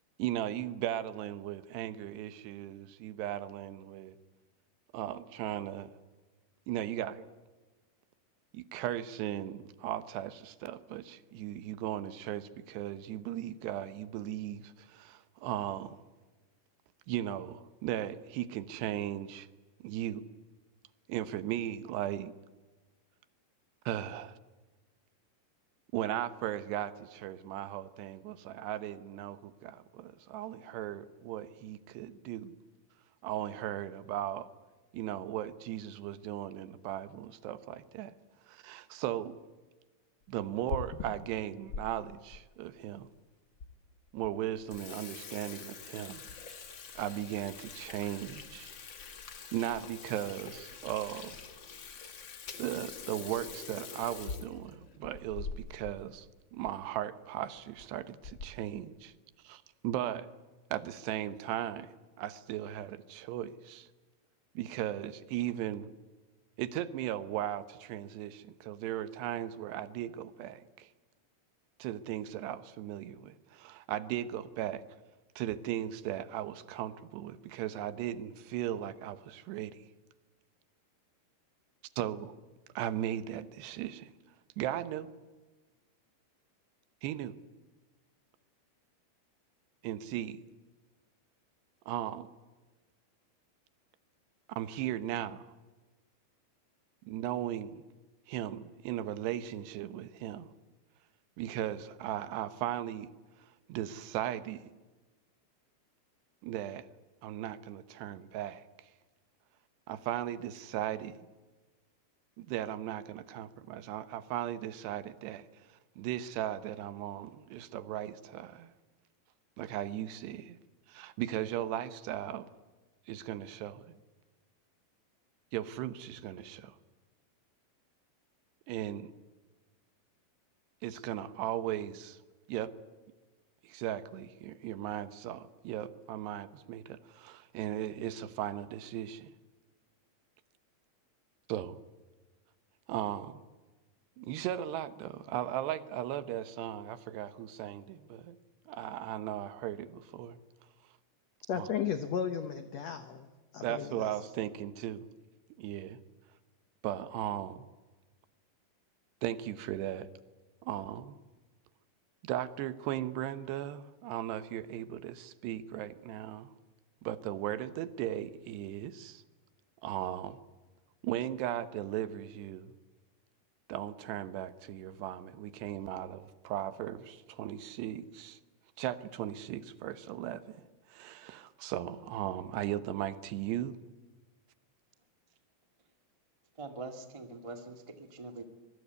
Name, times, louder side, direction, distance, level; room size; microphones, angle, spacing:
voice 1, 0.2-4.2 4.9-5.9 6.7-7.3 8.5-16.0 17.1-19.5 19.8-20.2 21.1-22.3 23.9-24.3 25.9-32.5 33.2-34.5 34.9-38.1 38.5-39.4 40.3-43.1 44.1-46.2 47.0-48.7 49.5-51.4 52.6-56.3 56.5-59.1 59.4-60.3 60.7-63.9 64.6-65.9 66.6-70.9 71.8-74.8 75.4-79.8 82.0-82.3 82.8-84.1 84.6-85.1 87.0-87.4 89.8-90.4 91.9-92.3 94.6-95.5 97.1-97.8 98.3-100.5 101.4-103.1 103.7-104.7 106.4-106.9 107.2-108.9 109.9-111.2 112.4-115.5 116.0-118.7 119.6-120.6 120.9-122.5 123.1-124.0 125.5-126.8 128.7-129.1 130.8-132.2 132.5-132.7 133.6-139.3 141.5-141.8 142.9-143.4 144.2-148.4 148.7-150.4 151.5-151.7 153.6-155.1 155.6-156.0 156.8-157.7 159.2-160.1 160.6-161.2 162.2-166.5 167.0-169.2 169.8-170.4 171.0-172.7 173.7-178.4 178.8-180.6 180.9-183.8, right 12 dB, 90° right, 3.2 m, -37 dB
Water tap faucet / Sink (filling or washing), 40.5-41.8 42.3-42.4 43.1-43.2 43.6-43.7 44.1-44.3 44.6-56.0 56.3-56.4 56.6-56.8 57.6-57.8 58.2-58.7, left 5 dB, 55° left, 1.3 m, -44 dB
voice 2, 151.5-153.3 153.5-154.1, left 8 dB, 85° left, 1.5 m, -34 dB
voice 3, 186.6-188.4, right 3 dB, 50° right, 0.4 m, -43 dB
24.5 x 23.0 x 8.3 m
omnidirectional pair, 4.7 m